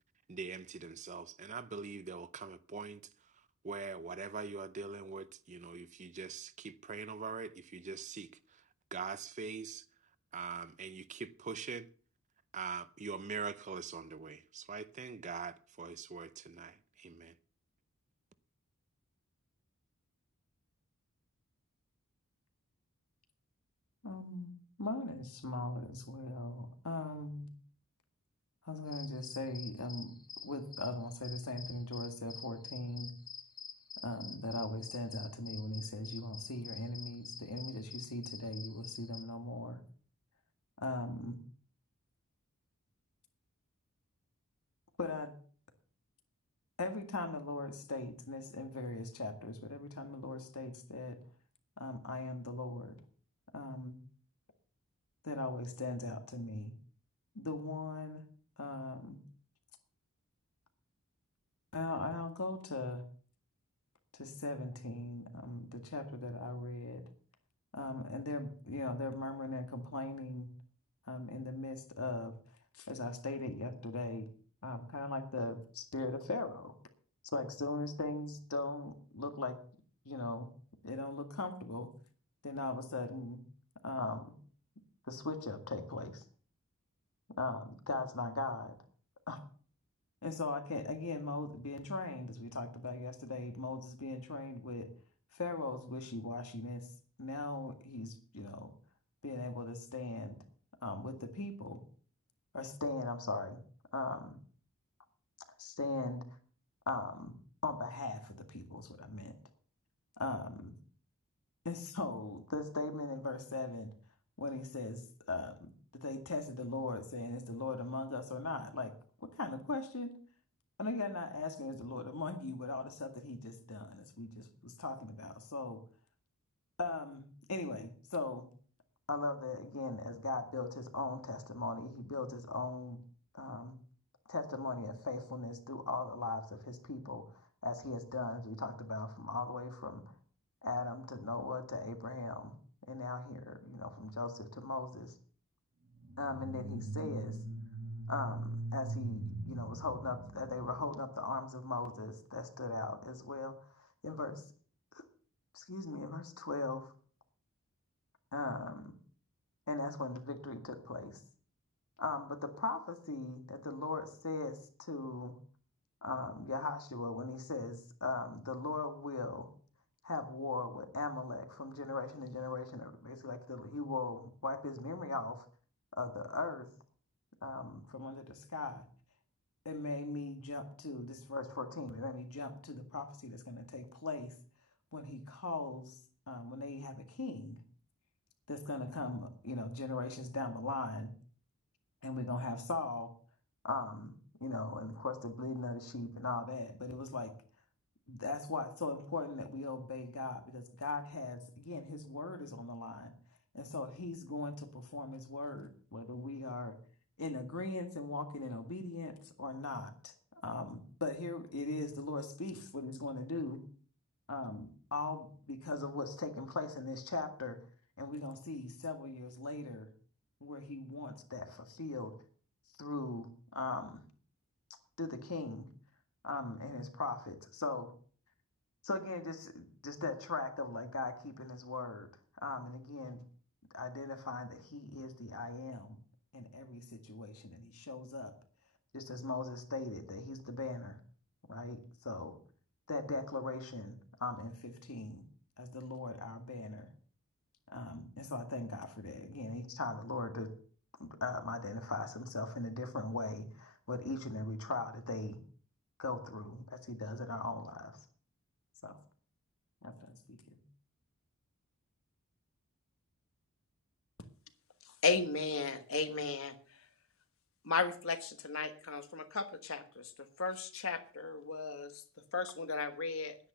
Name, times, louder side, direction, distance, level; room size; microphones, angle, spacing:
voice 1, 0.3-3.0 3.6-8.3 8.9-9.8 10.3-11.9 12.5-17.3, right 5 dB, 35° right, 0.5 m, -43 dB
voice 2, 24.0-27.5 28.6-30.1 30.4-33.1 34.0-39.8 40.8-41.4 45.0-45.3 46.8-51.2 51.8-53.0 53.5-54.0 55.2-56.7 57.4-58.2 58.6-59.2 61.7-63.0 64.1-67.0 67.7-70.5 71.1-72.3 72.8-74.3 74.6-76.7 77.3-79.6 80.1-80.5 80.8-81.9 82.4-83.4 83.8-84.4 85.1-86.2 87.4-88.8 89.3-89.4 90.2-94.9 95.3-96.9 97.2-98.7 99.2-100.4 100.8-101.8 102.5-103.6 103.9-104.4 105.6-106.2 106.9-107.4 107.6-109.3 110.2-110.8 111.6-113.9 114.4-118.9 119.2-120.1 120.8-125.8 126.8-128.5 129.1-133.0 133.3-133.8 134.3-140.1 140.6-142.6 142.9-145.1 146.2-147.4 148.1-154.4 154.9-155.0 155.5-156.9 158.3-159.0 159.7-161.2 162.0-165.3 166.0-169.5 170.0-175.4 175.9-176.7 177.4-178.8 179.7-184.3 184.9-186.0 186.3-187.6 188.5-191.1 192.0-193.1 193.6-197.3 198.1-203.1 203.5-206.8 207.2-210.1 210.4-213.6 214.3-217.6 218.0-219.9 220.4-222.2 222.8-224.0 225.0-225.7 226.2-227.9 228.8-232.1 232.4-233.2 233.7-236.0 236.3-238.3 238.9-241.0 241.5-242.3 242.9-245.3 245.6-246.9 247.7-250.5 251.0-255.4 256.0-258.0 258.8-259.0 259.8-260.6, left 3 dB, 80° left, 2.1 m, -39 dB
sound 1, 28.9-39.2, left 6 dB, 20° left, 1.3 m, -48 dB
sound 2, 146.1-150.9, right 2 dB, 50° right, 1.3 m, -41 dB
voice 3, 265.0-266.5 267.6-270.1 270.4-272.0 272.3-273.4, left 4 dB, 65° left, 1.3 m, -34 dB
10.5 x 10.0 x 6.7 m
head